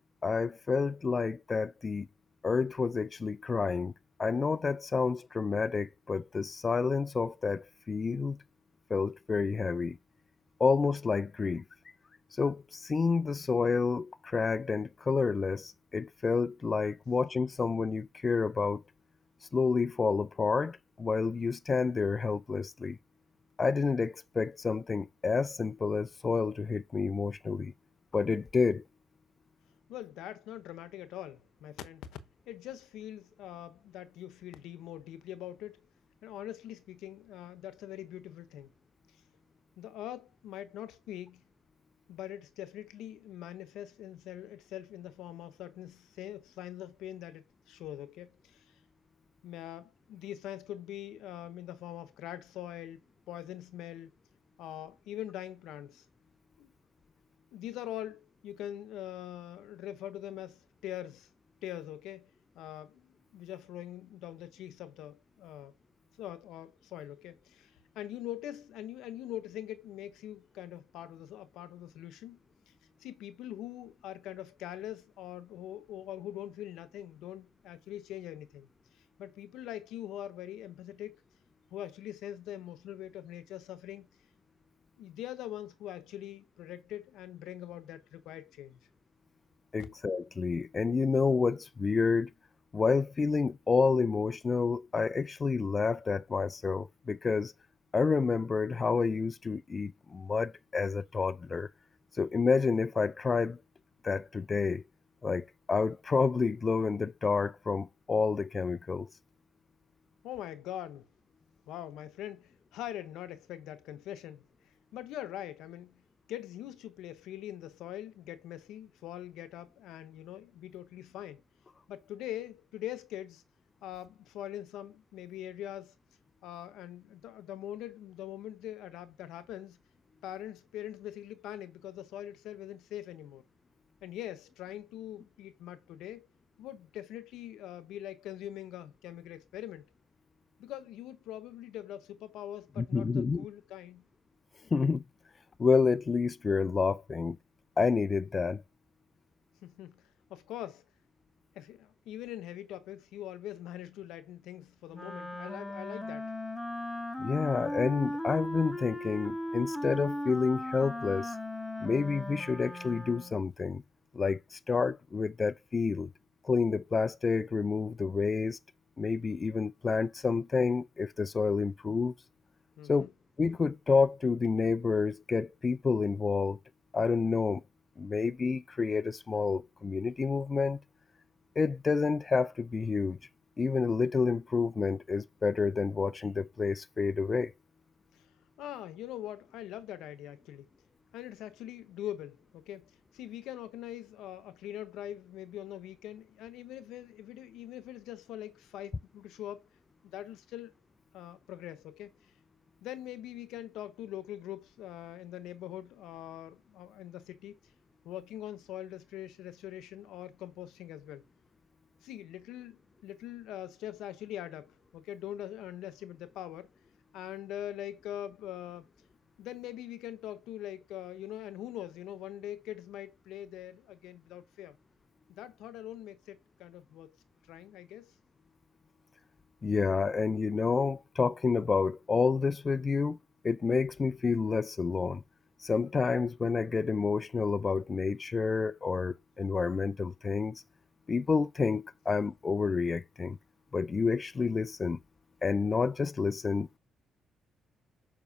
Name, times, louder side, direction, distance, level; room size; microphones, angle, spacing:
voice 1, 0.2-2.1 2.4-3.9 4.2-8.4 8.9-10.0 10.6-11.6 12.4-18.8 19.5-23.0 23.6-27.7 28.1-28.8 89.7-92.3 92.7-97.5 97.9-101.7 102.1-103.6 104.0-104.8 105.2-109.1 142.8-143.5 144.7-145.0 145.6-147.4 147.8-148.6 157.2-161.3 161.8-163.8 164.1-166.1 166.4-168.6 169.0-172.1 172.9-173.1 173.4-176.6 176.9-177.6 178.0-180.8 181.6-183.2 183.6-187.5 229.6-233.2 233.4-235.2 235.6-240.6 241.1-243.4 243.7-245.0 245.4-246.8, left 5 dB, 35° left, 0.4 m, -29 dB
voice 2, 29.9-32.1 32.5-35.8 36.2-38.7 39.8-41.4 42.1-48.7 49.4-53.0 53.3-54.1 54.6-56.0 56.6-56.7 57.5-61.3 61.6-62.3 62.5-65.7 66.2-72.4 72.7-72.8 73.0-78.7 79.2-81.2 81.7-84.1 85.0-88.8 110.2-111.1 111.7-114.4 114.9-116.0 116.3-121.4 121.9-123.4 123.8-125.9 126.4-129.8 130.2-133.4 134.0-136.3 136.6-139.9 140.6-144.1 149.6-150.8 151.5-156.3 172.8-173.1 188.1-188.2 188.6-190.7 191.1-199.6 200.0-200.7 201.1-202.1 202.8-207.6 208.0-211.2 212.0-216.7 217.1-218.9 219.4-224.8 225.3-227.1 227.5-228.1, left 12 dB, 90° left, 0.8 m, -43 dB
Wind instrument woodwind instrument, 154.9-163.5, left 1 dB, 10° left, 1.5 m, -37 dB
7.0 x 5.3 x 2.6 m
cardioid pair, 90°, 0 cm